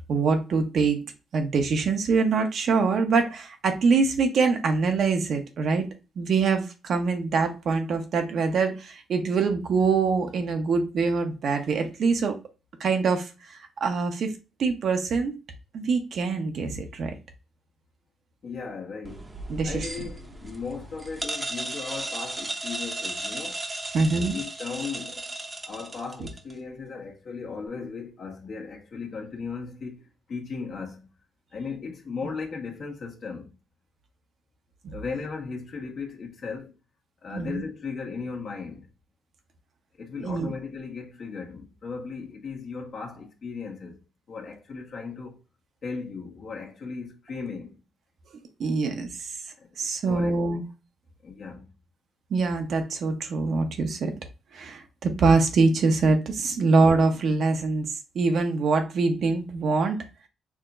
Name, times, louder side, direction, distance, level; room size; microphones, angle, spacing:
voice 1, 0.1-1.0 1.3-5.9 6.2-12.4 12.8-13.3 13.8-14.3 14.6-15.4 15.7-17.1 19.5-19.9 23.9-24.3 34.8-34.9 37.3-37.6 40.2-40.5 48.6-49.3 49.8-50.6 52.3-54.1 54.5-60.0, right 4 dB, 60° right, 0.9 m, -24 dB
voice 2, 18.4-19.3 19.6-23.6 24.3-25.3 25.6-31.1 31.5-33.6 34.9-36.8 37.2-38.9 40.0-44.0 44.3-45.4 45.8-47.8 49.6-49.8 50.0-50.4 51.2-51.7, left 5 dB, 55° left, 1.2 m, -37 dB
sound 1, 19.0-26.5, right 2 dB, 20° right, 0.8 m, -35 dB
4.9 x 2.9 x 2.5 m
cardioid pair, 90°, 0 cm